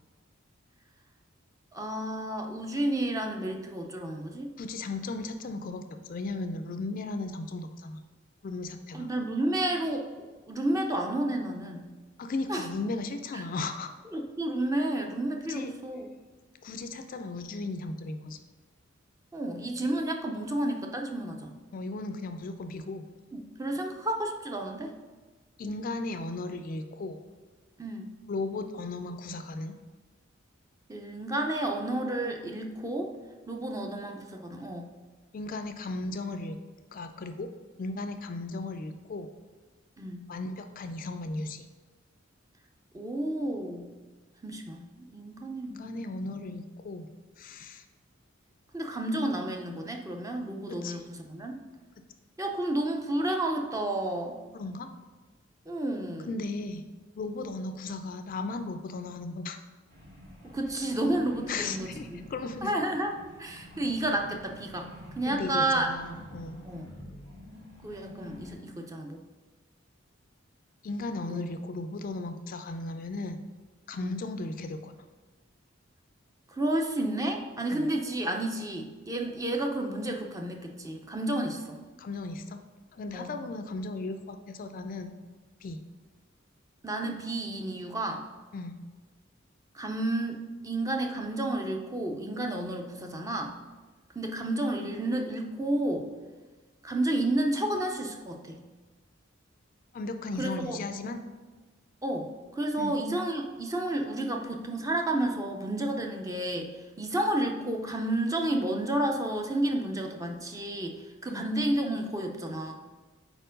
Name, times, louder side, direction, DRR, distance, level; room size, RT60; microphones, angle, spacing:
voice 1, 1.7-4.5 8.9-11.9 12.5-12.7 13.3-13.4 14.1-16.1 19.3-21.5 23.3-24.9 27.8-28.1 30.9-33.1 33.5-34.9 40.0-40.3 42.9-43.9 44.4-46.1 48.7-51.5 52.4-54.4 55.7-56.3 60.4-62.3 62.6-63.1 63.4-64.9 65.2-65.9 66.6-66.9 67.8-69.2 71.3-71.4 73.9-74.2 76.5-81.8 83.1-83.4 86.8-88.3 89.7-93.5 94.2-96.1 96.8-98.6 100.4-100.8 102.0-106.7 107.0-112.7, right 1 dB, 15° right, 3 dB, 0.5 m, -31 dB
voice 2, 4.6-8.0 8.4-9.1 12.2-13.9 15.5-15.7 16.6-18.4 21.7-23.1 25.6-27.2 28.3-29.8 35.3-36.6 36.9-37.5 37.8-39.3 40.3-41.7 45.7-47.1 47.4-47.8 50.7-51.1 54.5-54.9 56.3-56.8 57.1-59.6 61.5-62.7 65.3-66.6 70.8-73.4 73.9-74.9 77.7-77.9 82.0-82.6 82.9-85.1 85.6-85.8 88.5-88.9 99.9-101.2 102.8-103.0 111.3-111.5, left 3 dB, 45° left, 8 dB, 0.3 m, -36 dB
sound 1, 59.9-68.5, left 1 dB, 55° right, 1.8 m, -48 dB
4.5 x 4.4 x 5.1 m, 1.3 s
head